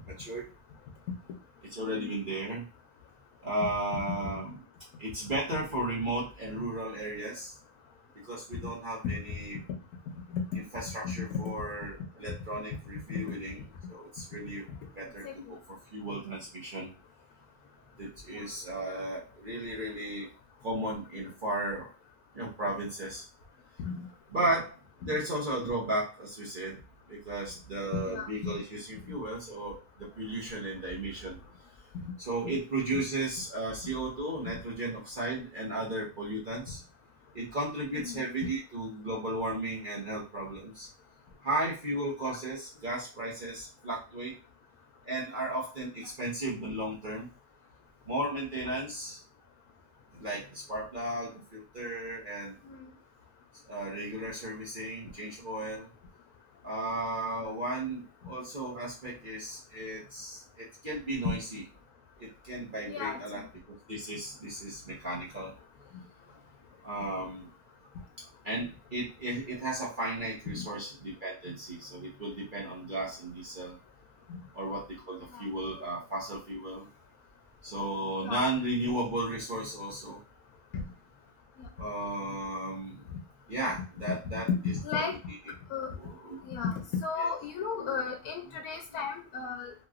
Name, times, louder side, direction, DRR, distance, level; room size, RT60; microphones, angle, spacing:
voice 1, 0.1-0.5 1.7-2.6 3.4-4.5 5.0-7.5 8.2-9.6 10.5-13.6 13.9-14.7 14.9-16.9 18.0-20.3 20.6-21.9 22.3-23.2 24.3-24.8 25.0-26.8 27.1-31.4 32.2-36.8 37.3-40.9 41.4-44.4 45.0-47.3 48.1-49.2 50.1-52.6 53.7-55.9 56.6-61.6 62.2-63.4 63.9-65.5 66.8-67.5 68.4-73.8 74.5-76.9 77.6-80.2 81.8-83.0 83.5-84.5 84.9-85.1 86.0-86.4 87.2-87.3 87.8-87.9, right 1 dB, 40° right, -6 dB, 0.9 m, -35 dB
voice 2, 11.0-11.4 15.2-15.6 23.8-23.9 25.0-25.2 28.0-28.6 32.4-32.5 34.5-34.6 37.9-38.2 52.6-52.9 61.2-61.3 62.9-63.2 70.5-70.7 74.3-74.4 75.3-75.4 78.2-78.4 80.7-80.8 81.6-81.7 84.5-84.6 84.8-85.1 85.7-85.9 86.4-89.7, left 6 dB, 75° left, 2 dB, 1.1 m, -34 dB
3.0 x 2.9 x 2.4 m, 0.31 s
omnidirectional pair, 1.7 m